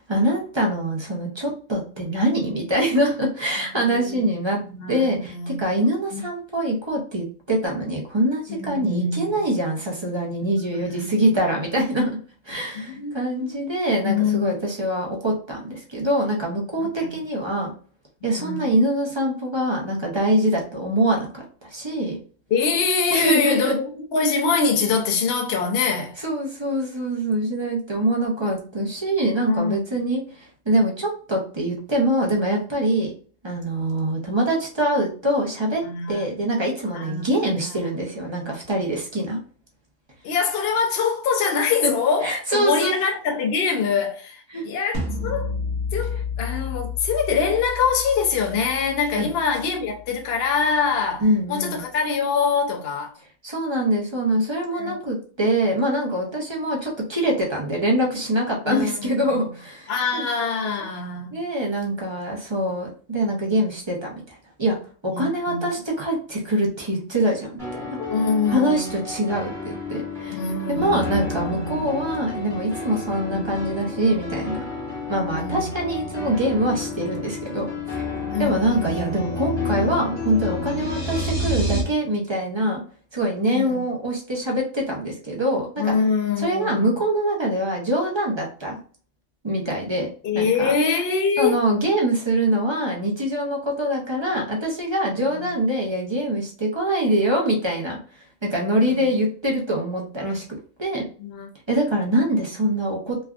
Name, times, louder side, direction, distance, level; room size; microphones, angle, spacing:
voice 1, 0.1-4.6 4.9-12.1 12.4-17.7 18.2-21.3 21.6-22.2 23.1-23.7 25.9-33.1 33.4-35.8 36.1-39.4 41.8-41.9 42.2-42.9 44.5-44.6 49.2-49.3 51.2-51.8 53.4-60.3 61.3-64.8 65.0-68.0 68.5-70.4 70.7-74.6 75.1-78.0 78.4-82.8 83.1-85.9 86.4-88.8 89.4-90.1 90.3-90.7 91.4-98.0 98.4-100.4 100.8-101.1 101.7-103.2, right 1 dB, 30° right, 0.5 m, -24 dB
voice 2, 3.7-4.3 4.6-5.8 6.1-6.2 8.5-9.4 10.8-11.1 12.7-13.1 13.4-13.7 14.0-14.6 16.8-17.2 18.3-18.7 22.5-23.8 24.1-26.2 28.8-28.9 29.5-29.9 35.8-36.4 36.9-38.0 40.2-45.5 45.9-53.1 54.7-55.0 58.7-59.5 59.9-61.4 65.1-65.6 68.0-69.0 70.3-71.2 75.2-75.6 78.3-79.3 83.5-83.8 85.8-86.9 90.2-91.6 95.3-95.5 98.4-99.1 100.2-100.3 101.2-101.5, left 5 dB, 60° left, 0.7 m, -24 dB
sound 1, 44.9-50.0, left 4 dB, 70° right, 1.0 m, -31 dB
sound 2, 67.6-81.3, left 4 dB, ahead, 1.0 m, -33 dB
sound 3, 70.7-81.8, left 1 dB, 25° left, 1.2 m, -31 dB
3.2 x 2.3 x 2.3 m
omnidirectional pair, 1.4 m